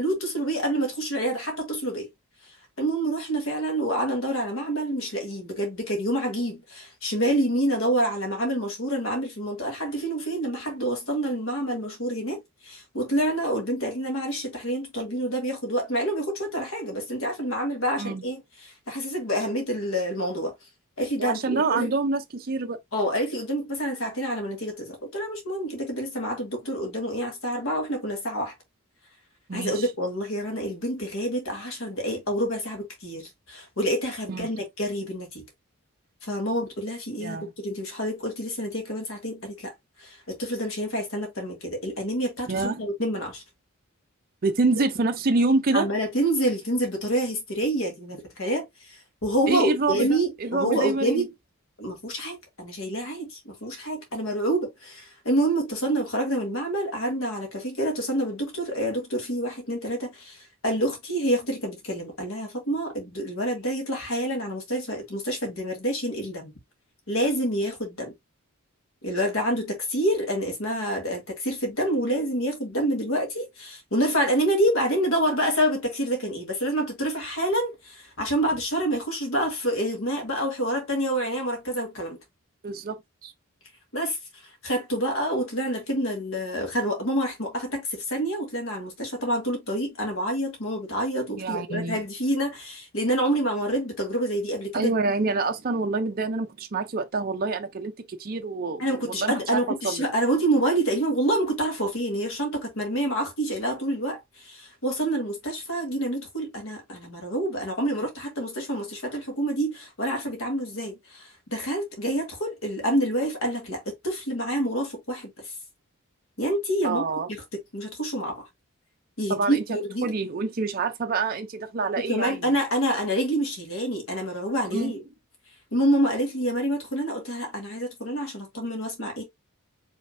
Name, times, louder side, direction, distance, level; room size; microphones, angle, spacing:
voice 1, 0.0-2.1 2.8-20.5 21.0-21.9 22.9-28.5 29.5-35.4 36.2-39.7 40.0-43.4 45.7-51.3 51.8-66.5 67.1-68.1 69.0-82.2 83.9-94.9 98.8-115.5 116.4-117.0 117.7-118.5 119.2-120.1 122.0-125.0 125.7-129.2, right 1 dB, 65° left, 1.9 m, -27 dB
voice 2, 21.2-22.8 29.5-29.9 34.3-34.5 37.2-37.5 42.5-42.8 44.4-45.9 49.5-51.2 82.6-83.0 83.2-83.3 91.3-92.0 94.7-100.0 116.8-117.3 119.3-119.6 120.0-122.5 124.7-124.9, right 3 dB, 40° right, 0.5 m, -27 dB
5.1 x 3.4 x 2.6 m
head